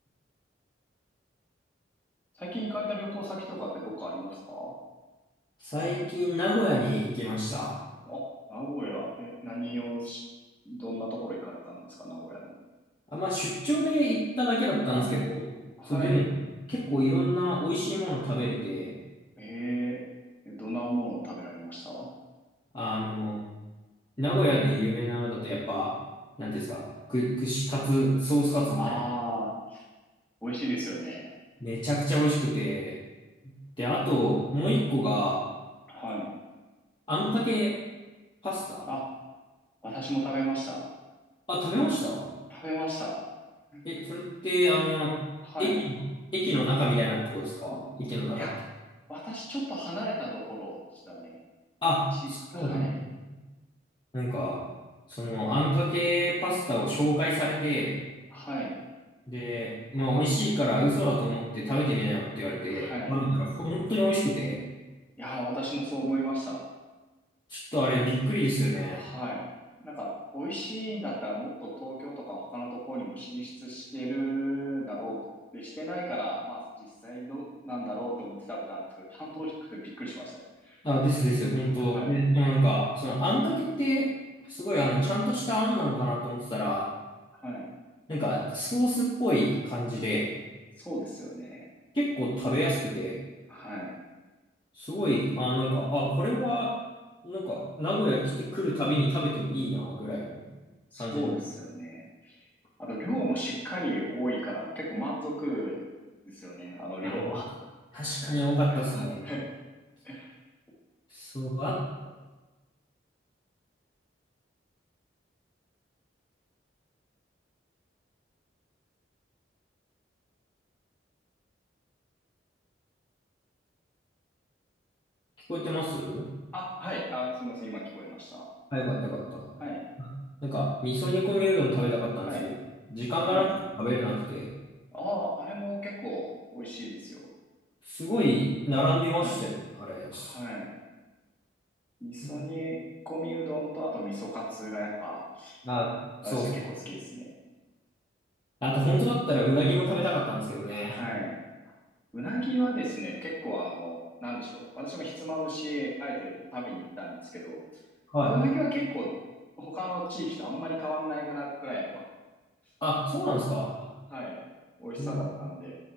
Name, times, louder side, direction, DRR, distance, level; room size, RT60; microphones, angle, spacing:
voice 1, 2.4-4.7 8.1-8.2 8.5-10.2 10.7-12.6 14.9-15.3 15.8-16.2 19.4-20.1 20.4-22.1 28.7-29.8 30.4-31.3 35.9-36.3 38.9-39.0 39.8-40.8 42.5-43.2 45.4-45.7 48.4-48.5 49.1-50.8 51.1-51.4 52.1-52.9 58.3-58.7 62.7-63.2 65.2-66.6 68.9-69.5 69.8-78.8 79.1-80.8 81.7-82.1 87.4-87.7 90.8-91.6 93.5-93.9 100.9-102.4 102.8-105.8 106.2-107.4 108.0-108.1 108.7-109.4 110.0-110.3 126.5-128.5 129.6-129.8 132.2-132.5 133.2-133.5 134.9-137.3 139.2-139.4 140.1-140.7 142.0-142.8 143.1-145.6 146.2-147.3 150.8-151.4 152.1-157.6 158.2-159.1 159.6-162.0 164.1-164.4 164.8-165.7, right 1 dB, 10° left, -6 dB, 2.1 m, -35 dB
voice 2, 5.6-7.8 13.1-15.4 15.8-16.2 16.7-19.0 22.7-23.4 24.2-25.9 26.4-28.9 31.6-32.9 33.4-35.4 37.1-37.7 38.4-38.9 41.5-42.3 43.8-45.2 45.6-46.0 46.3-48.5 51.8-52.9 54.1-54.6 55.1-58.0 59.3-64.6 67.5-69.0 80.8-84.1 84.4-86.9 88.1-90.3 91.9-93.2 94.7-96.7 97.2-100.4 101.0-101.3 107.0-107.4 107.9-109.2 111.1-111.8 125.5-126.3 128.7-129.5 130.0-130.1 130.4-132.5 132.9-133.5 133.8-134.5 137.8-140.3 142.2-142.3 145.6-145.9 146.3-146.5 148.6-151.0 158.1-158.4 162.8-163.7 165.0-165.2, equal, 25° left, -8 dB, 1.2 m, -28 dB
9.3 x 7.2 x 3.0 m, 1.2 s
head